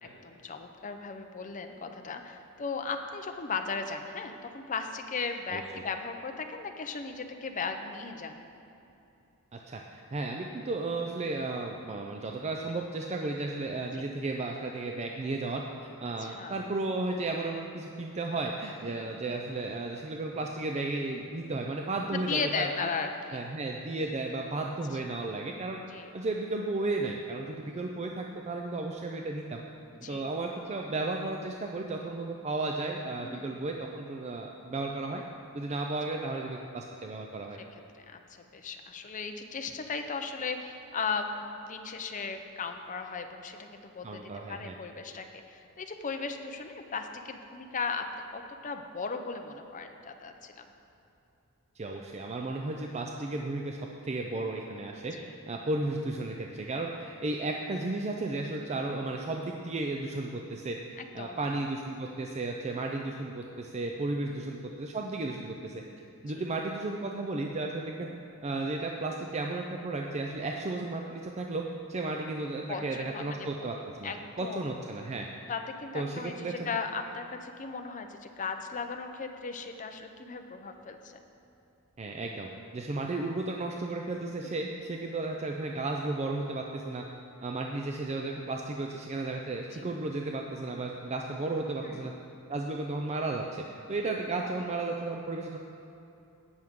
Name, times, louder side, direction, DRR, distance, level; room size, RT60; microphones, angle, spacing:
voice 1, 0.0-8.4 13.9-14.1 16.2-16.6 18.9-19.2 22.1-23.5 25.1-25.2 25.9-26.1 27.6-27.9 30.0-30.3 33.2-33.6 37.7-37.8 38.1-44.2 44.5-48.0 48.3-50.7 55.2-55.3 61.0-61.4 64.2-64.3 66.3-66.4 72.7-73.5 74.0-74.7 75.5-81.2 84.4-84.6 89.7-89.8 91.8-92.1 94.4-94.5, left 4 dB, 35° left, 5 dB, 0.6 m, -37 dB
voice 2, 5.5-5.8 9.5-22.7 23.3-25.8 26.1-29.6 30.1-35.2 35.5-37.6 44.0-44.8 51.8-53.8 54.0-55.1 55.5-60.8 61.1-65.8 66.2-68.1 68.4-74.1 74.4-75.3 75.9-76.7 82.0-82.5 82.7-87.0 87.4-92.1 92.5-93.6 93.9-95.6, right 2 dB, 30° right, 1 dB, 0.5 m, -34 dB
17.0 x 6.2 x 3.7 m, 2.8 s
head